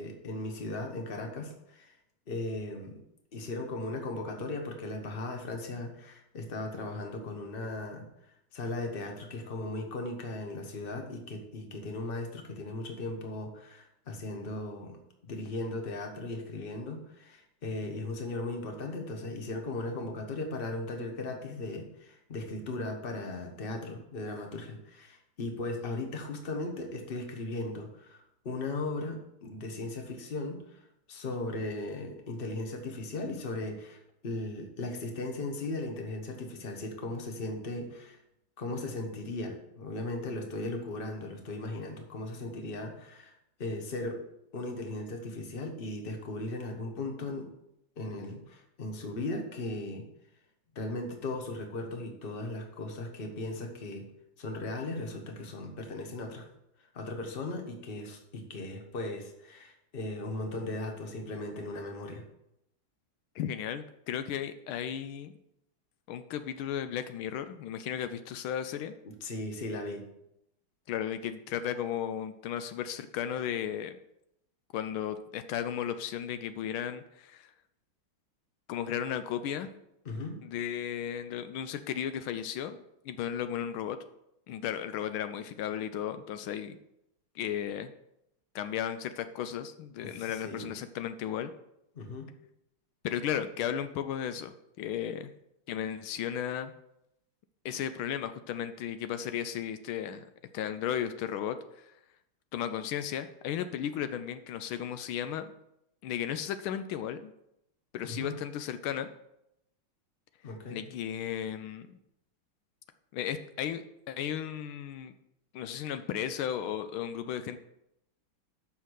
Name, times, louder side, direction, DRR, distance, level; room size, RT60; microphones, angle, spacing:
voice 1, 0.0-2.0 2.3-3.0 3.3-8.0 8.5-38.2 38.6-44.2 44.5-47.5 48.0-50.0 50.7-54.1 54.4-56.5 56.9-62.2 69.0-70.1 80.0-80.4 90.0-90.7 91.9-92.3 108.0-108.4 110.4-110.8, left 2 dB, 30° left, 3 dB, 1.2 m, -37 dB
voice 2, 63.4-65.3 66.1-68.9 70.9-74.0 74.7-77.5 78.7-79.7 80.4-84.0 84.5-86.8 87.3-87.9 88.5-91.5 93.0-95.3 95.7-96.7 97.6-100.3 100.5-101.9 102.5-105.5 106.0-107.3 107.9-109.1 110.7-112.0 113.1-115.1 115.5-117.6, left 9 dB, 80° left, 10 dB, 1.4 m, -35 dB
7.3 x 5.8 x 6.4 m, 0.82 s
omnidirectional pair, 2.3 m